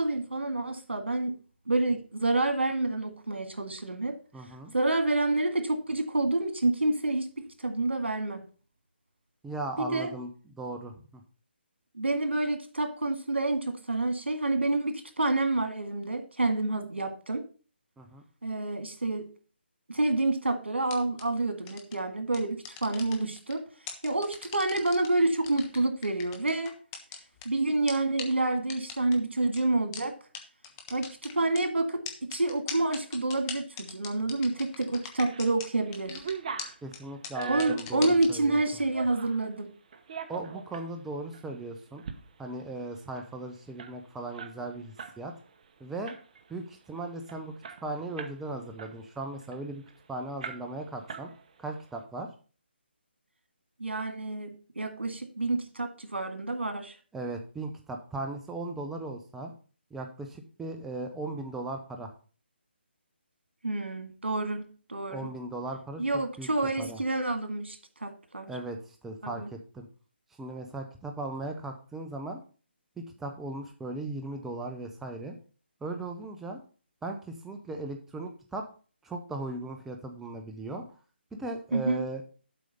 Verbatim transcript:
falan asla. Ben böyle zarar vermeden okumaya çalışırım hep. Hı hı. Zarar verenlere de çok gıcık olduğum için kimseye hiçbir kitabımda vermem. Ya Bir de anladım. Doğru. Hı. beni böyle kitap konusunda en çok saran şey, hani benim bir kütüphanem var evimde. Kendim haz- yaptım. Hı hı. Ee, işte sevdiğim kitapları al, alıyordum hep yani. Böyle bir kütüphanem oluştu. Ya o kütüphane bana böyle çok mutluluk veriyor ve bir gün yani ileride işte hani bir çocuğum olacak. Bak, kütüphaneye bakıp içi okuma aşkı dolabilir çocuğun, anladın mı? Tek tek o kitapları okuyabilir. Kesinlikle anladım. Onun, onun için her şeyi hazırladım. O, bu konuda doğru söylüyorsun. Hani e, sayfaları çevirmek falan güzel bir hissiyat. Ve büyük ihtimalle sen bu kütüphaneyi önceden hazırladın. Şu an mesela öyle bir kütüphane hazırlamaya kalksan kaç kitap var? Yani yaklaşık bin kitap civarında var. Evet, bin kitap. Tanesi on dolar olsa yaklaşık bir e, on bin dolar para. Hmm, doğru, on doğru. bin dolar para çok Yok, büyük çoğu bir para. eskiden alınmış kitaplar. Evet, işte fark Tabii. ettim. Şimdi mesela kitap almaya kalktığın zaman bir kitap olmuş böyle yirmi dolar vesaire. Öyle olunca ben kesinlikle elektronik kitap çok daha uygun fiyata bulunabiliyor. Bir de Hı hı.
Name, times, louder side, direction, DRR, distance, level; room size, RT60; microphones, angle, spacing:
voice 1, 0.0-1.3 1.7-4.2 4.7-7.3 7.6-8.4 9.8-10.1 11.9-17.4 18.4-19.3 19.9-23.6 24.0-26.7 27.5-30.1 30.9-32.0 32.3-36.2 37.5-39.7 53.8-57.0 63.6-65.3 66.0-68.5 69.2-69.5 81.7-82.0, right 2 dB, 90° right, 7 dB, 2.0 m, -28 dB
voice 2, 4.3-4.7 9.4-10.3 10.5-11.2 18.0-18.2 36.8-38.6 40.3-42.0 42.4-45.3 45.8-46.2 46.5-47.5 47.8-49.8 50.1-51.3 51.6-52.3 57.1-59.5 59.9-62.1 65.1-66.5 66.8-67.0 68.5-69.9 70.4-72.4 73.2-75.3 75.8-76.6 77.0-78.7 79.0-80.8 81.3-82.2, right 2 dB, 5° right, 3 dB, 0.6 m, -37 dB
sound 1, 20.8-21.2 21.7-21.9 22.3-23.5 23.9-25.1 25.4-27.4 27.9-28.0 28.2-28.3 28.7-29.1 29.5-29.6 29.9-30.0 30.3-30.4 30.6-31.6 32.1-35.7 35.9-36.3 36.6-36.7 36.9-37.0 37.2-38.3, left 7 dB, 20° left, 1.3 m, -39 dB
sound 2, 35.0-35.5 35.8-39.4 39.9-40.9 41.3-41.5 41.9-42.2 42.5-42.6 42.9-45.2 45.5-45.7 46.1-46.5 47.0-47.1 47.3-48.4 48.8-50.0 50.4-50.8 51.1-51.7, right 6 dB, 40° right, 1.1 m, -40 dB
7.8 x 4.9 x 6.6 m, 0.38 s
figure-of-eight pair, 155°, 6 cm